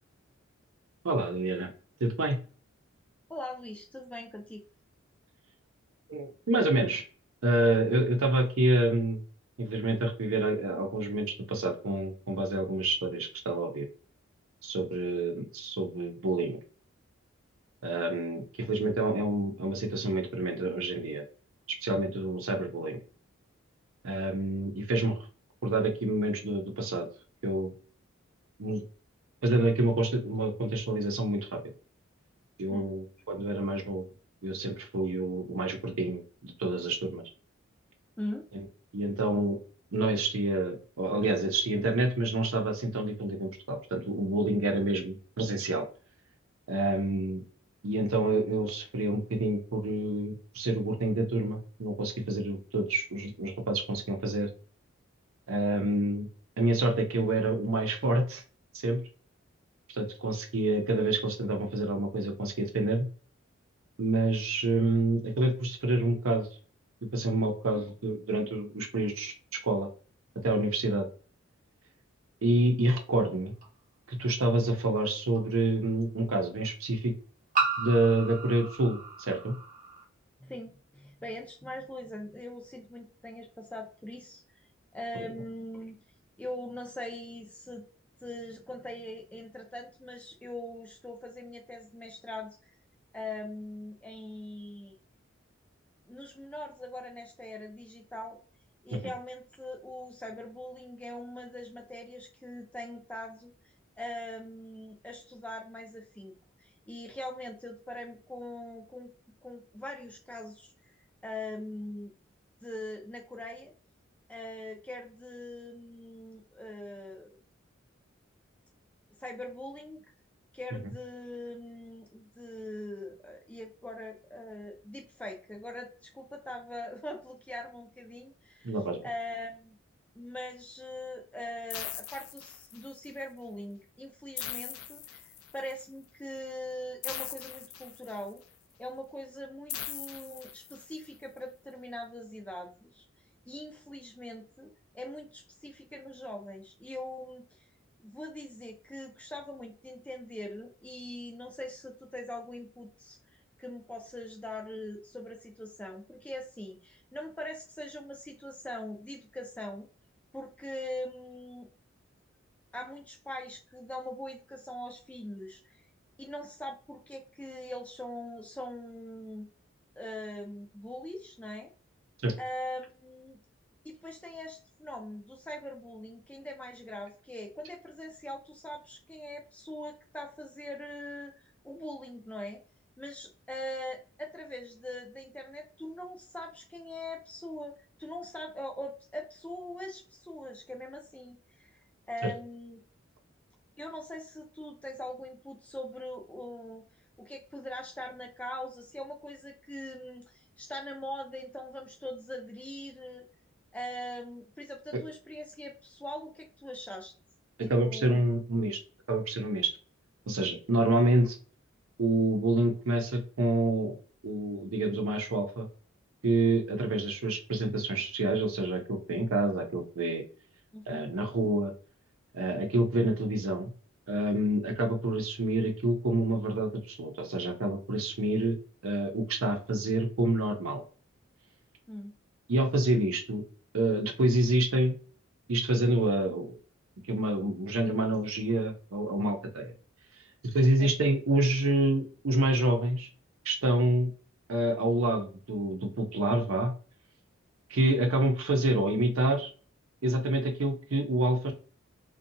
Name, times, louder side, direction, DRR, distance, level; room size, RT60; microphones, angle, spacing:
voice 1, 1.0-1.7 2.0-2.4 6.1-7.0 7.4-9.2 9.6-13.9 14.6-16.6 17.8-21.2 21.8-23.0 24.0-25.2 25.6-27.1 27.4-27.7 28.6-28.8 29.4-31.6 32.6-34.0 34.4-37.2 38.5-38.6 38.9-39.6 39.9-45.8 46.7-47.4 47.8-54.5 55.5-56.3 56.6-58.4 58.8-59.0 60.0-63.1 64.0-66.5 67.1-69.3 69.6-69.9 70.4-71.1 72.4-73.5 74.1-77.1 77.8-79.5 128.6-129.0 172.2-172.3 192.2-192.3 207.6-208.8 209.1-209.7 210.3-211.4 212.0-213.9 214.2-215.7 216.2-220.2 220.9-221.7 222.3-223.7 224.1-228.6 228.8-230.8 232.5-233.4 233.7-234.9 235.5-236.6 237.1-239.7 240.4-243.1 243.4-244.1 244.5-246.7 247.7-249.5 250.0-251.5, right 2 dB, 85° right, 4 dB, 0.6 m, -28 dB
voice 2, 3.3-4.6 18.4-18.5 32.7-32.9 38.2-38.5 80.4-84.4 84.9-86.0 86.4-87.9 88.2-92.6 93.1-95.0 96.1-98.4 98.8-103.5 104.0-106.3 106.6-109.1 109.4-110.7 111.2-112.1 112.6-113.7 114.3-117.4 119.2-120.0 120.5-128.7 129.0-129.8 130.2-138.4 138.8-143.1 143.5-147.6 148.0-153.2 153.6-159.9 160.3-161.7 162.7-165.8 166.2-169.5 170.0-171.7 172.4-173.4 173.8-181.3 181.6-182.6 183.0-191.8 192.1-192.8 193.8-196.9 197.2-203.3 203.7-207.1 207.6-208.3 220.7-221.1 231.9-232.1 240.8-241.0, left 1 dB, 5° left, 2 dB, 0.4 m, -42 dB
sound 1, 73.6-73.7 75.3-75.4 77.5-80.0, right 5 dB, 40° right, 0.7 m, -33 dB
sound 2, 131.7-133.0 134.4-135.7 137.0-138.4 139.7-141.0, left 10 dB, 90° left, 0.4 m, -40 dB
2.7 x 2.2 x 2.6 m, 0.39 s
head